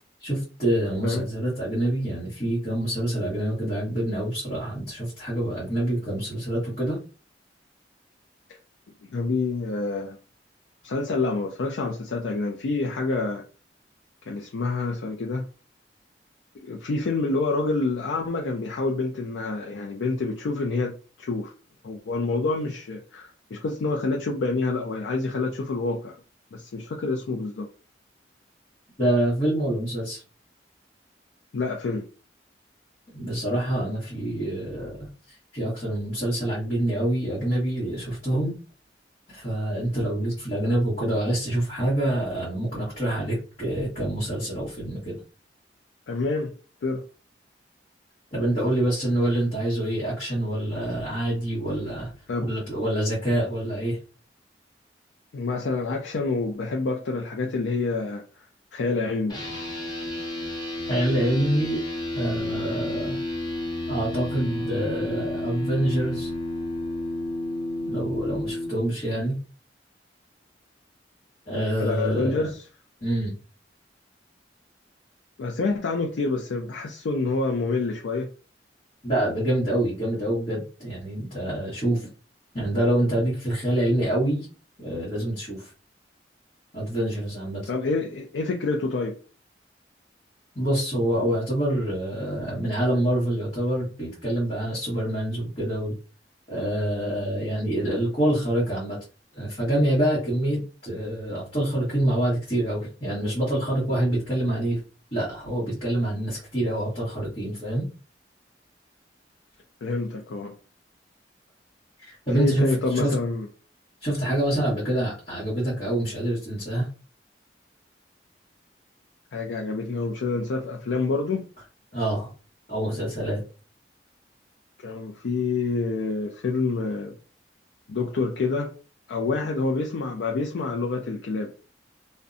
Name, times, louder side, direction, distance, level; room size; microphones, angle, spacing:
voice 1, 0.2-7.0 29.0-30.2 33.1-38.5 39.3-45.2 48.3-52.1 52.5-54.0 60.9-61.8 62.1-63.2 63.9-66.3 67.9-69.4 71.5-72.4 73.0-73.3 79.0-82.1 82.5-84.5 84.8-85.7 86.7-87.7 90.5-95.9 96.5-99.0 99.4-104.8 105.1-107.8 112.0-113.1 114.0-116.9 121.9-122.3 122.7-123.4, right 1 dB, 40° left, 1.2 m, -26 dB
voice 2, 9.1-10.2 10.8-13.4 14.3-15.4 16.5-21.5 21.8-26.2 26.5-27.7 31.5-32.1 46.1-46.5 46.8-47.0 52.3-52.5 55.3-58.2 58.7-59.4 71.8-72.6 75.4-78.3 87.7-89.2 109.8-110.5 112.3-113.5 119.3-121.5 124.8-127.2 127.9-128.8 129.1-131.5, left 3 dB, 80° left, 0.4 m, -27 dB
sound 1, 59.3-68.7, left 1 dB, 25° left, 0.6 m, -31 dB
2.5 x 2.1 x 2.5 m
head